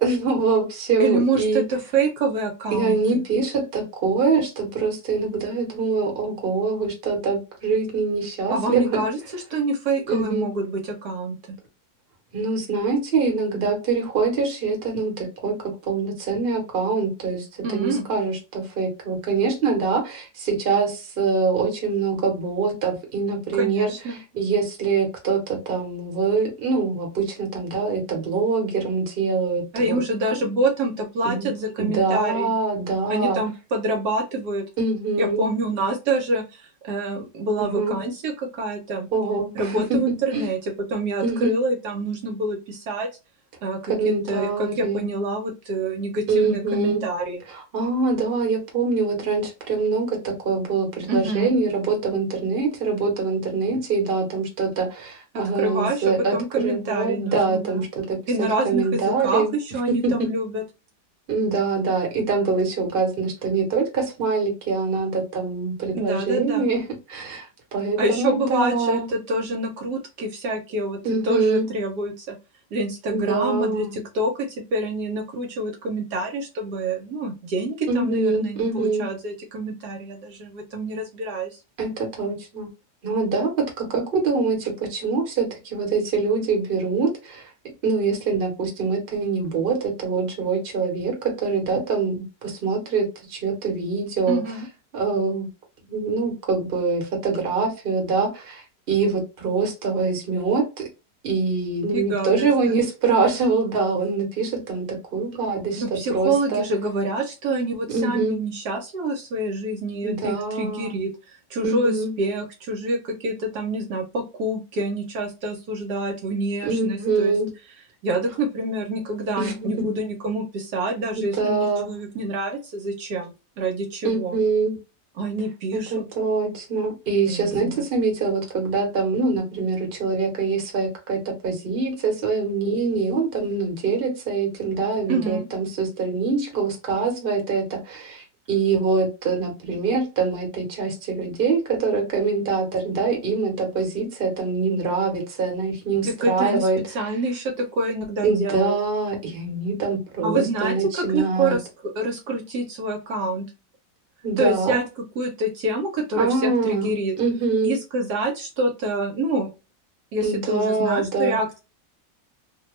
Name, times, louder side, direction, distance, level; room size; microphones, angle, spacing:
voice 1, 0.0-1.6 2.7-9.0 10.1-10.5 12.3-15.5 15.9-17.5 17.7-23.9 24.3-30.0 30.3-30.4 31.2-31.5 31.8-33.4 34.8-35.5 37.6-37.9 39.1-40.0 40.3-40.5 41.2-41.6 43.9-45.0 46.3-47.0 47.5-59.5 59.9-60.3 61.3-66.8 67.1-69.1 71.0-71.7 73.1-74.0 77.9-79.1 81.8-82.7 83.0-87.4 87.8-94.4 94.9-95.5 95.9-100.9 101.2-104.9 105.1-106.6 107.9-108.4 110.0-111.0 111.6-112.1 116.6-117.5 119.4-119.7 121.1-121.9 124.0-124.8 125.7-146.8 148.2-151.6 154.2-154.8 156.2-156.9 157.2-157.7 160.2-161.4, right 4 dB, 40° right, 1.0 m, -24 dB
voice 2, 1.0-3.2 8.5-11.6 17.6-18.0 23.5-24.2 29.7-32.5 33.1-34.6 35.2-39.1 39.5-43.1 43.6-47.4 51.1-51.5 55.3-57.8 58.3-60.6 65.9-66.7 68.0-71.0 71.2-72.4 72.7-81.6 94.3-94.7 101.9-102.8 105.8-111.1 111.5-117.3 118.0-124.4 125.2-126.1 127.2-127.8 135.1-135.5 146.0-146.7 146.9-148.8 150.2-153.5 154.4-154.8 155.2-157.1 157.6-159.5 160.1-161.6, right 2 dB, 70° right, 1.2 m, -26 dB
2.8 x 2.2 x 3.0 m
omnidirectional pair, 1.9 m